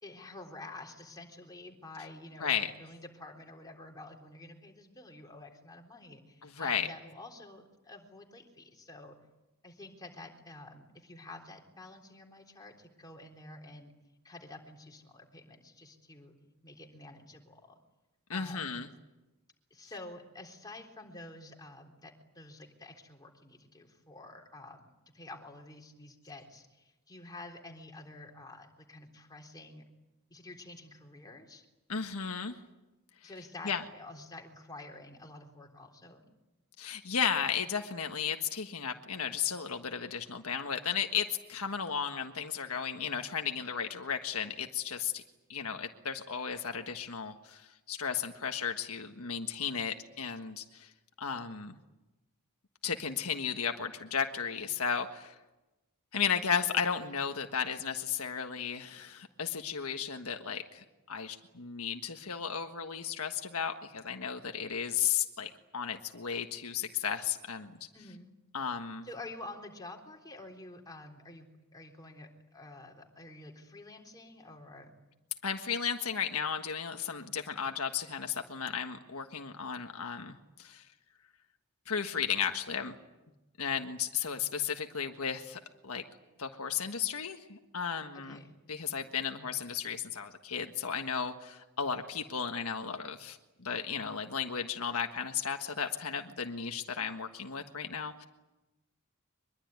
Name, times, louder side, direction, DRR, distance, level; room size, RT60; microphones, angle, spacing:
voice 1, 0.0-9.1 9.6-13.9 14.2-16.4 16.6-17.8 18.3-18.9 19.7-29.8 30.3-31.6 33.2-36.3 67.9-68.3 69.0-74.9 88.1-88.5, left 2 dB, 20° left, 1 dB, 3.7 m, -49 dB
voice 2, 2.4-2.7 6.4-6.9 18.3-18.9 31.9-32.6 33.2-33.3 33.6-33.8 36.8-45.2 45.5-50.9 51.2-51.8 52.8-55.3 56.1-67.7 68.5-69.1 75.4-80.8 81.9-83.0 83.6-86.0 86.4-88.4 88.7-98.3, left 7 dB, 70° left, 5 dB, 1.5 m, -34 dB
23.5 x 22.5 x 9.6 m, 1.0 s
head